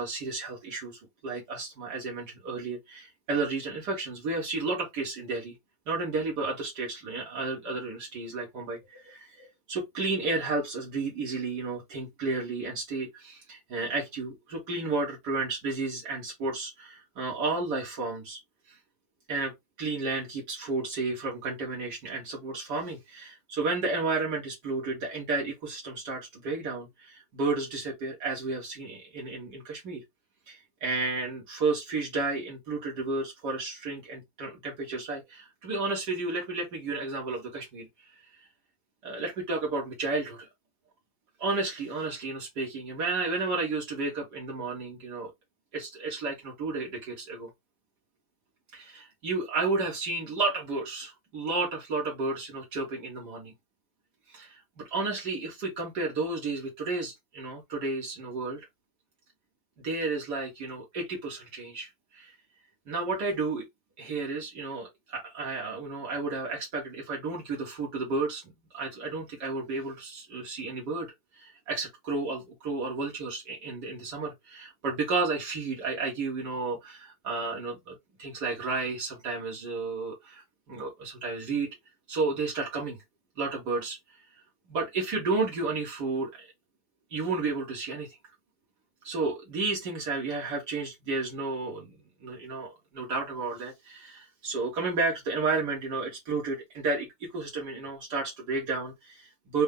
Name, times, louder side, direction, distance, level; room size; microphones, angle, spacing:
voice 1, 0.0-5.5 5.9-18.4 18.7-18.8 19.3-19.5 19.8-30.0 30.5-37.9 39.0-40.5 41.4-45.3 45.7-47.5 48.7-53.5 54.3-58.7 59.8-62.3 62.9-63.6 64.0-68.4 68.7-71.1 71.4-81.7 82.1-83.0 83.4-84.0 84.7-86.5 87.1-88.2 89.0-91.9 92.2-99.6, right 3 dB, 75° right, 2.1 m, -32 dB
5.3 x 2.2 x 3.6 m
omnidirectional pair, 1.8 m